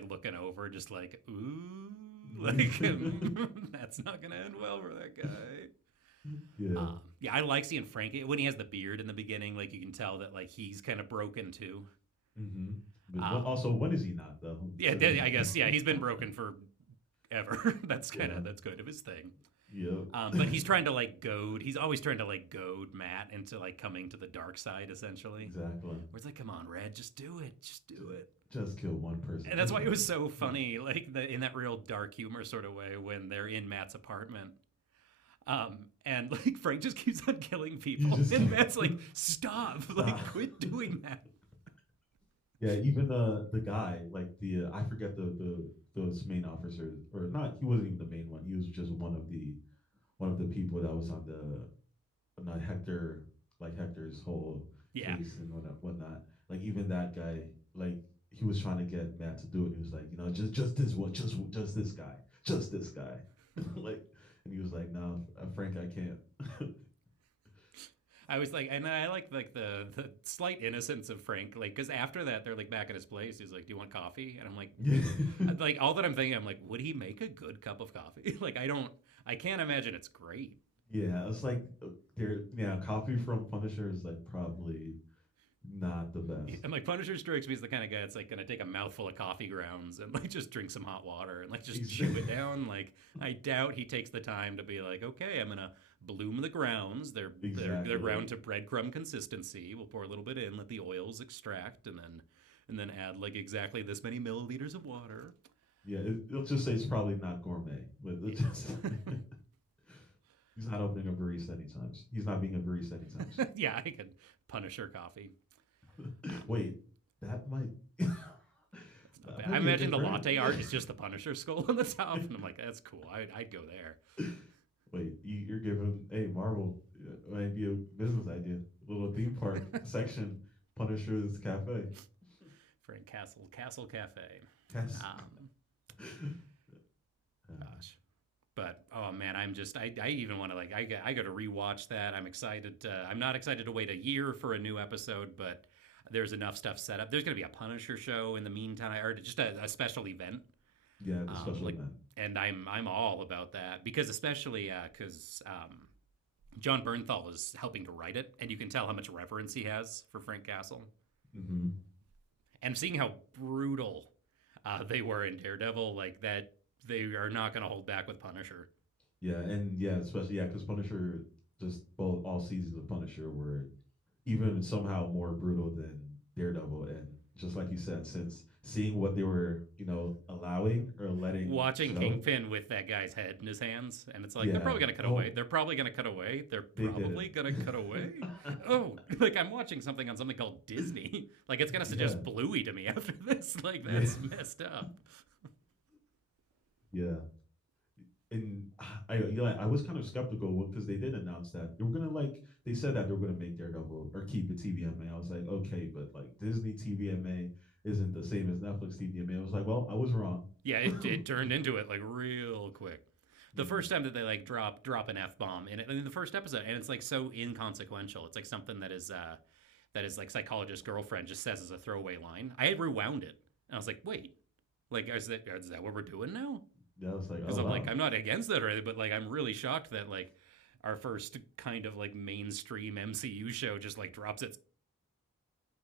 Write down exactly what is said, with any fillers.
looking over, just like, ooh, like that's not gonna end well for that guy. Yeah. Um, yeah, I like seeing Frank when he has the beard in the beginning. Like you can tell that like he's kind of broken too. Mm-hmm. Um, also, when is he not though? Yeah, I guess yeah, he's been broken for ever. That's kind of yeah. that's kind of his thing. Yeah. Um, but he's trying to like goad. He's always trying to like goad Matt into like coming to the dark side, essentially. Exactly. Where it's like, come on, Red, just do it, just do it. Just kill one person. And that's why it was so funny, like the, in that real dark humor sort of way when they're in Matt's apartment. Um, and like Frank just keeps on killing people, and can't. Matt's like, stop, stop, like quit doing that. Yeah, even the the guy, like the uh, I forget the the those main officers, or not. He wasn't even the main one. He was just one of the one of the people that was on the not Hector, like Hector's whole yeah. case and whatnot, whatnot. Like even that guy, like he was trying to get Matt to do it. He was like, you know, just just this one, just just this guy, just this guy, like. And he was like, "No, uh, Frank, I can't." I was like, and I like like the the slight innocence of Frank, like because after that they're like back at his place. He's like, "Do you want coffee?" And I'm like, like all that I'm thinking, I'm like, would he make a good cup of coffee? Like I don't, I can't imagine it's great. Yeah, it's like there, yeah, coffee from Punisher is like probably not the best. And like Punisher strikes me as the kind of guy that's like gonna take a mouthful of coffee grounds and like just drink some hot water and like just chew it down. Like I doubt he takes the time to be like, okay, I'm gonna bloom the grounds. They're exactly. they're they're ground to breadcrumb consistency. We'll pour a little bit in, let the oils extract, and then and then add like exactly this many milliliters of water. Yeah, it, it'll just say it's probably not gourmet, but it's just he's not opening a barista anytime. He's not being a barista anytime. Yeah, I could Punisher coffee. Wait, that might. that I imagine the latte art is just the Punisher skull on the top, and I'm like, that's cool. I'd, I'd go there. Wait, you, you're giving, hey, Marvel, uh, might be a business idea. A little theme park section, Punisher's Cafe. Frank Castle, Castle Cafe. Yes. Um, gosh. But, oh man, I'm just, I, I even want to like, I, I got to rewatch that. I'm excited. To, I'm not excited to wait a year for a new episode, but there's enough stuff set up. There's going to be a Punisher show in the meantime, or just a, a special event. Yeah, the special um, like, event. And I'm I'm all about that because especially because uh, um, John Bernthal is helping to write it, and you can tell how much reverence he has for Frank Castle. Mm-hmm. And seeing how brutal uh, they were in Daredevil, like that, they are not going to hold back with Punisher. Yeah, and yeah, especially yeah, because Punisher, just both all seasons of Punisher were even somehow more brutal than Daredevil, and just like you said, since seeing what they were, you know, allowing or letting, watching Kingpin with that guy's head in his hands, and it's like yeah. they're probably gonna cut oh. away. They're probably gonna cut away. They're probably they gonna cut away. Oh, like I'm watching something on something called Disney. Like it's gonna suggest yeah. Bluey to me after this. Like that's yeah. messed up. Yeah. And I, you know, I was kind of skeptical because they did announce that they were gonna like. They said that they were gonna make Daredevil or keep it T V M A. I was like, okay, but like Disney T V M A isn't the same as Netflix T V M A. I was like, well, I was wrong. Yeah, it, it turned into it like real quick. The first time that they like drop drop an F-bomb in it, in the first episode, and it's like so inconsequential. It's like something that is uh, that is like psychologist girlfriend just says as a throwaway line. I had rewound it, and I was like, wait, like is that is that what we're doing now? Yeah, I was like, because oh, I'm wow. like, I'm not against that or anything, but like, I'm really shocked that like our first kind of like mainstream M C U show just like drops its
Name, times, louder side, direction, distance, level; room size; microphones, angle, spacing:
voice 1, 0.0-5.7 6.8-7.0 7.2-11.9 13.2-13.4 14.8-16.7 17.3-19.3 20.1-25.5 26.2-28.2 29.4-34.5 35.5-38.9 39.2-41.2 54.9-55.2 67.7-74.9 75.5-80.5 86.4-95.7 96.0-105.4 108.3-108.4 113.2-115.3 116.5-116.6 119.1-123.9 132.9-134.4 134.9-135.5 137.6-137.9 138.6-150.4 151.3-151.7 152.2-155.9 156.5-160.9 162.6-164.0 164.6-166.4 166.8-168.6 181.4-191.2 191.5-194.8 210.6-213.0 213.3-219.4 219.9-223.3 223.7-224.3 224.9-226.6 227.5-234.6, right 8 dB, 90° right, 0.4 m, -36 dB
voice 2, 2.2-3.1 5.2-5.4 6.2-6.9 12.4-12.8 13.1-15.7 18.1-18.4 19.7-20.0 20.3-20.6 25.4-26.0 27.9-28.2 28.5-29.9 30.4-30.5 38.0-38.5 39.6-39.7 40.0-40.3 40.8-40.9 42.6-45.7 45.9-49.5 50.2-51.7 52.4-53.2 53.6-54.6 55.0-56.2 56.5-58.0 58.3-62.2 62.4-63.2 63.6-66.7 74.8-75.5 80.9-84.9 85.6-86.6 91.7-92.4 97.4-98.2 105.8-109.2 109.9-110.0 110.6-113.4 116.0-116.7 117.2-117.7 118.0-118.4 118.7-120.8 124.2-124.5 124.9-129.6 129.8-130.3 130.8-131.9 132.4-132.5 134.7-135.2 136.0-136.3 137.5-137.8 151.0-151.9 161.3-161.8 169.2-171.2 171.6-173.7 174.3-182.1 184.4-184.8 185.0-185.2 186.8-188.5 190.8-190.9 191.8-192.2 193.8-194.4 196.9-197.2 198.3-202.3 202.6-207.5 207.8-210.4 210.8-211.2 211.4-211.5 213.5-213.9 227.0-227.9, left 1 dB, 5° left, 1.1 m, -36 dB
4.7 x 4.6 x 2.3 m
head